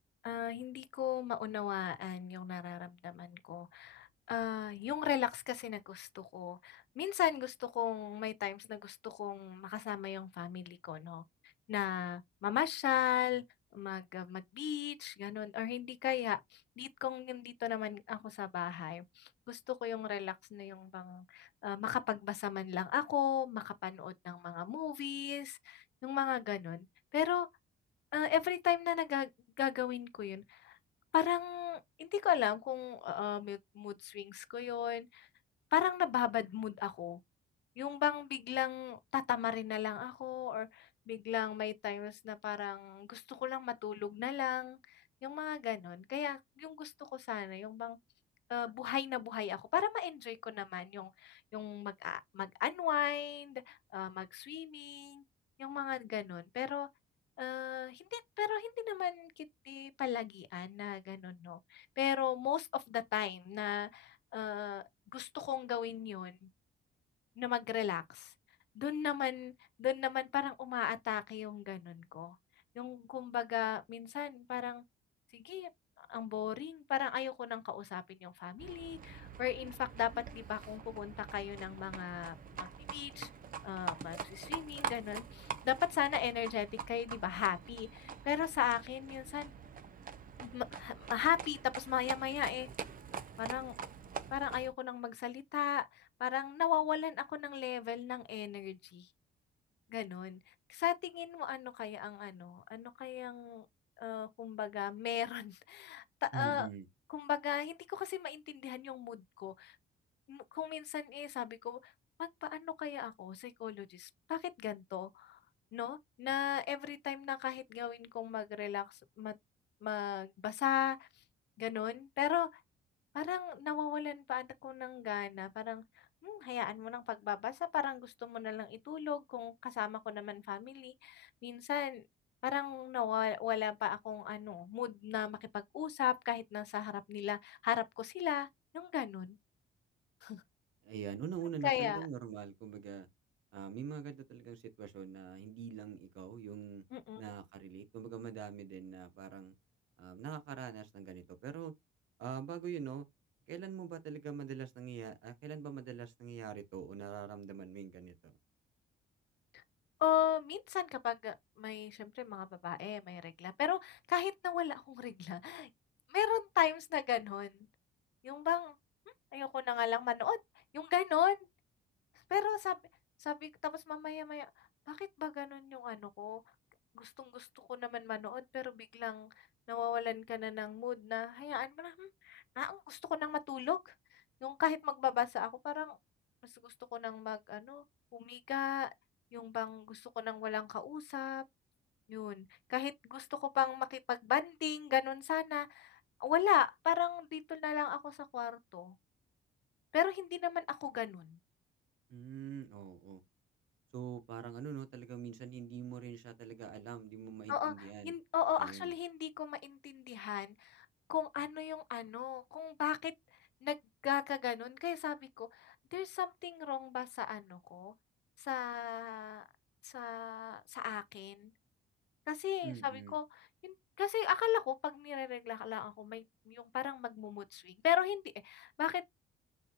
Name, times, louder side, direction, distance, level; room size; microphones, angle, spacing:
voice 1, 0.2-11.2 11.7-13.4 13.7-26.9 27.1-27.5 28.1-29.3 29.6-30.8 31.1-35.3 35.7-37.2 37.8-48.0 48.5-55.2 55.6-56.9 57.4-64.8 65.1-66.4 67.4-68.3 68.8-69.5 69.8-72.4 72.8-74.8 75.3-75.7 76.0-83.3 83.6-89.5 90.4-92.7 93.4-93.8 94.3-99.1 99.9-100.4 100.7-103.7 104.0-106.7 107.1-109.8 110.3-111.9 112.2-115.4 115.7-119.4 119.8-121.1 121.6-122.6 123.1-125.8 126.2-132.0 132.4-138.5 138.7-139.4 140.2-140.4 141.6-142.1 146.9-147.2 160.0-165.7 166.1-167.5 168.2-168.7 169.3-170.4 170.7-171.4 172.3-172.8 173.2-174.5 174.9-176.4 177.0-179.3 179.7-183.9 184.4-186.0 186.6-187.8 188.1-188.9 189.3-191.4 192.1-198.9 199.9-201.4 207.5-213.1 213.6-213.8 214.0-217.9 218.4-219.4 219.8-221.5 222.3-229.2, left 11 dB, 60° left, 0.5 m, -36 dB
Livestock farm animals working animals, 78.6-94.7, right 7 dB, 45° right, 0.7 m, -45 dB
voice 2, 106.3-106.9 140.8-143.1 143.5-146.8 147.2-149.5 150.0-151.7 152.2-153.1 153.5-158.3 202.1-203.2 203.9-208.1 208.6-208.9 222.6-223.1, right 8 dB, 80° right, 0.9 m, -44 dB
6.4 x 2.6 x 2.9 m
cardioid pair, 90°, 20 cm